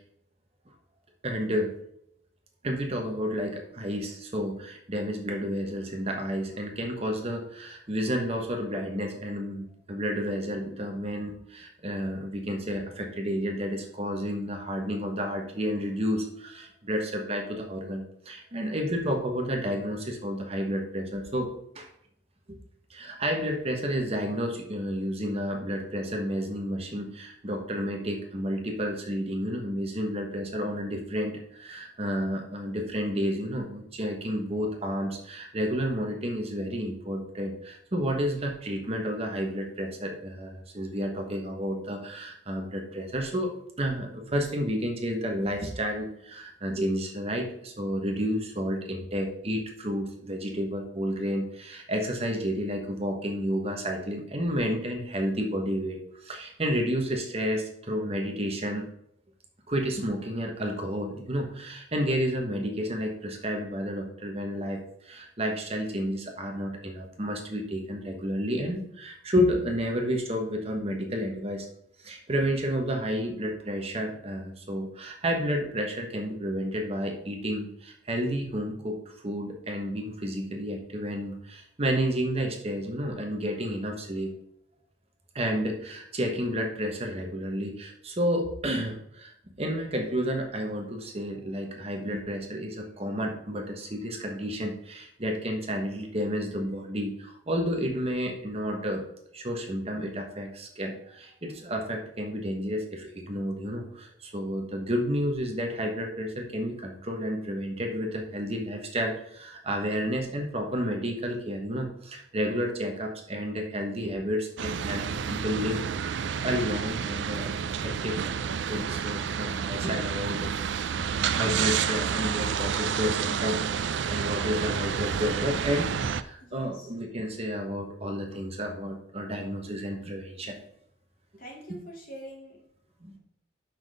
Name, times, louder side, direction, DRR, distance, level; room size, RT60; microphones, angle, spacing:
voice 1, 1.2-1.7 2.6-21.9 22.5-22.6 22.9-58.8 59.7-71.7 72.0-84.3 85.3-99.0 99.3-117.5 117.8-118.4 118.7-120.5 121.0-121.1 121.3-130.6 133.0-133.1, equal, 35° right, 3 dB, 1.2 m, -31 dB
sound 1, 114.6-126.2, right 7 dB, 70° right, 0.4 m, -30 dB
voice 2, 126.4-126.9 131.4-132.6, right 1 dB, 50° left, -1 dB, 2.3 m, -44 dB
6.0 x 5.8 x 5.3 m, 0.73 s
head